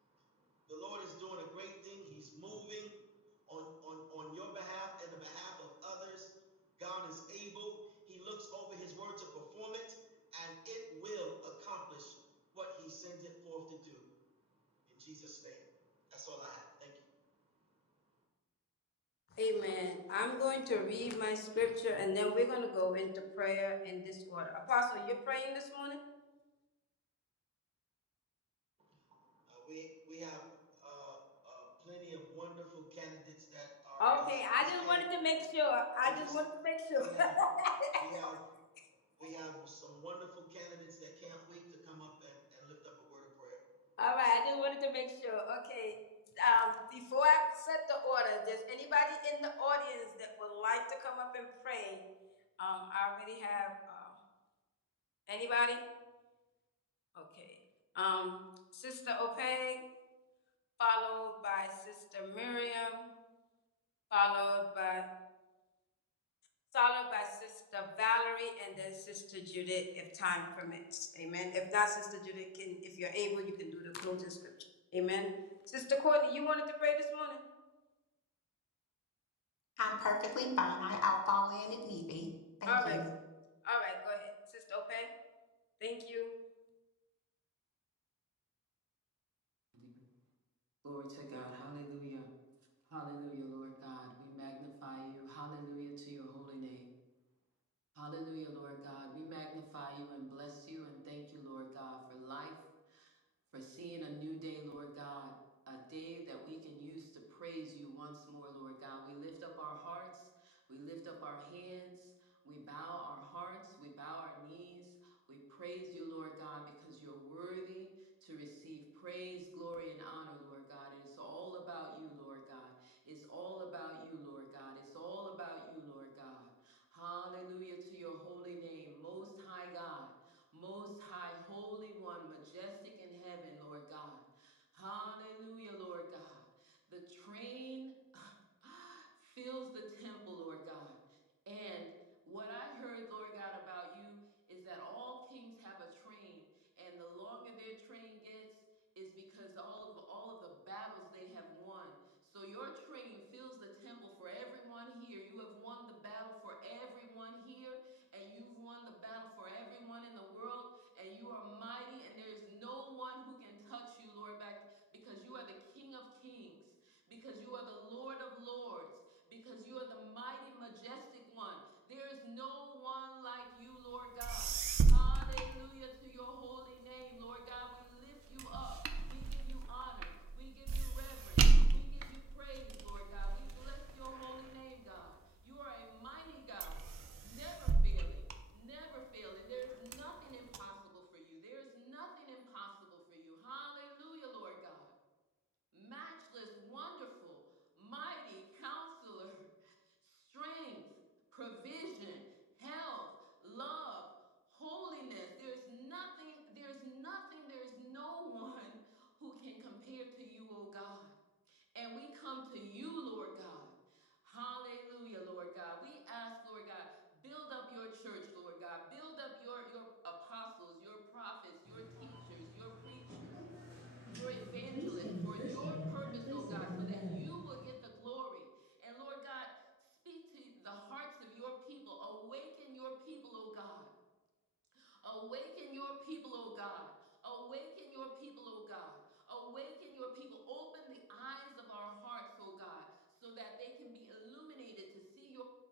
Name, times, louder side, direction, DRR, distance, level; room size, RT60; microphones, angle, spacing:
voice 1, 0.0-6.3 6.8-14.1 14.5-14.6 14.9-17.1 28.8-35.0 36.0-36.4 36.9-37.3 38.0-38.4 39.2-43.6, right 2 dB, 25° right, 1 dB, 0.7 m, -50 dB
voice 2, 19.4-23.1 23.4-26.0 34.0-38.0 44.0-45.9 46.4-47.4 47.7-52.0 52.6-54.1 55.3-55.8 57.2-57.5 58.0-58.4 58.7-59.8 60.8-63.0 64.1-65.1 66.7-74.4 74.9-75.3 75.7-77.4 82.7-83.0 83.6-84.3 84.7-85.1 85.8-86.3, left 4 dB, 45° left, 6 dB, 0.4 m, -35 dB
voice 3, 79.8-82.3 82.6-83.0, left 4 dB, 85° left, 5 dB, 0.6 m, -35 dB
voice 4, 89.7-90.0 90.8-92.3 92.9-96.9 97.9-102.6 102.9-103.2 103.5-105.3 105.7-141.2 141.5-141.9 142.3-144.2 144.5-146.5 146.8-148.5 149.0-174.5 174.9-178.8 179.1-186.8 187.2-194.9 195.7-197.4 197.8-199.7 200.0-200.8 201.3-204.1 204.5-211.1 211.5-223.4 224.1-229.5 229.8-233.9 234.7-245.4, right 3 dB, 80° right, 3 dB, 0.7 m, -49 dB
sound 1, 173.9-174.0 174.2-176.3 176.8-185.4 185.9-186.3 186.6-189.1 189.6-190.6, right 3 dB, 60° right, 0.3 m, -33 dB
sound 2, 221.7-227.7, equal, 45° right, 1.2 m, -46 dB
4.1 x 4.1 x 2.9 m, 1.1 s
head